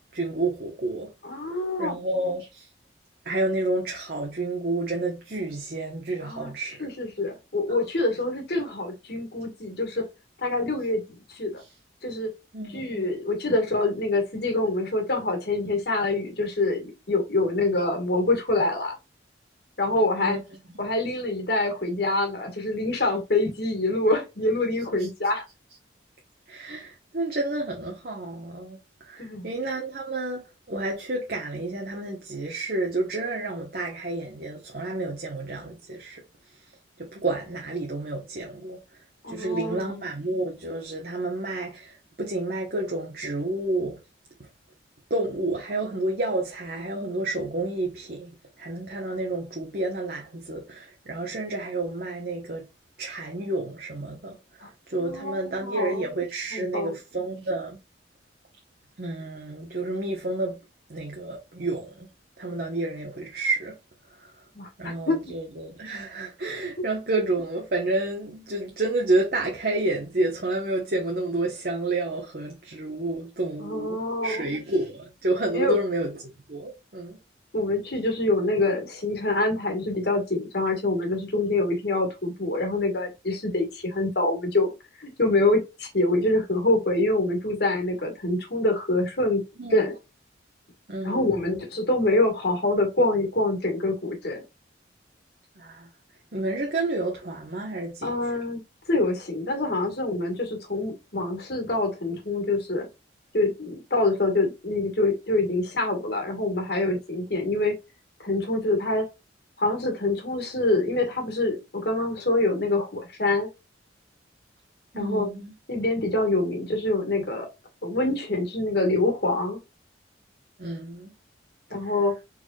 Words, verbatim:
菌菇火锅，哦、然后还有那种炒菌菇，真的巨鲜巨好吃。是是是，我我去的时候是正好菌菇季，就是大概六月底去的。就是据我去的时候，那个司机跟我们说，正好前几天下了雨，就是有有那个蘑菇出来了，然后我还我还拎了一袋回家呢，就是拎上飞机一路一路拎回家。那真的很好啊！云南他们，我还去赶了一下他们的集市，就真的让我大开眼界，从来没有见过这样的集市，就不管哪里都没有见过。就是琳琅满目，就是他们卖，不仅卖各种植物、动物，还有很多药材，还有很多手工艺品，还能看到那种竹编的篮子，然后甚至还有卖那个蚕蛹什么的，就他们当地人也会吃那个蜂的，嗯，就是蜜蜂的那个蛹，他们当地人也会吃。然后就让各种，反正就真的觉得大开眼界，从来没有见过那么多香料和植物、动物、哦、水果，就很多都是没有见过。嗯，我们去就是有那个行程安排，就是比较紧张，而且我们就是中间有一天要徒步，然后那个集市得起很早，我们就就没有起，我就是很后悔，因为我们住在那个腾冲的和顺镇。嗯然后我们就是都没有好好的逛一逛整个古镇。啊，你们是跟旅游团吗？还是自己去？嗯，自由行，但是好像是我们就是从芒市到腾冲，就是就到的时候就那个就就已经下午了，然后我们还有景点，因为腾冲就是它好像是腾冲是因为它不是我刚刚说有那个火山，然后那边比较有名，就是有那个温泉，就是那个硫磺。嗯，然后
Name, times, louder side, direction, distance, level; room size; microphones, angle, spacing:
voice 1, 0.1-1.1 1.8-2.7 3.2-6.8 7.7-7.8 12.5-13.1 20.2-20.4 25.0-25.1 26.5-28.8 29.0-30.4 30.7-36.2 37.0-38.8 39.3-44.0 45.1-48.3 48.6-52.6 53.0-57.8 59.0-60.6 60.9-62.1 62.4-63.7 64.2-64.3 64.8-77.2 89.6-89.8 90.9-91.5 95.6-95.9 96.3-98.1 114.9-115.5 120.6-121.1, right 2 dB, 50° right, 1.1 m, -30 dB
voice 2, 1.2-2.0 6.2-6.5 6.8-10.1 10.4-11.0 11.3-11.6 12.0-12.3 12.7-19.0 19.8-20.4 20.8-25.4 29.2-29.5 39.2-40.0 54.6-56.1 56.5-56.9 64.6-65.2 66.8-66.9 73.6-74.6 75.5-75.8 77.5-84.7 85.0-89.4 89.7-89.9 91.0-94.4 98.0-98.6 98.9-102.9 103.3-107.8 108.2-109.1 109.6-113.5 115.0-115.3 115.7-117.5 117.8-119.6 121.7-122.1, left 2 dB, 55° left, 1.7 m, -25 dB
4.6 x 4.2 x 2.4 m
head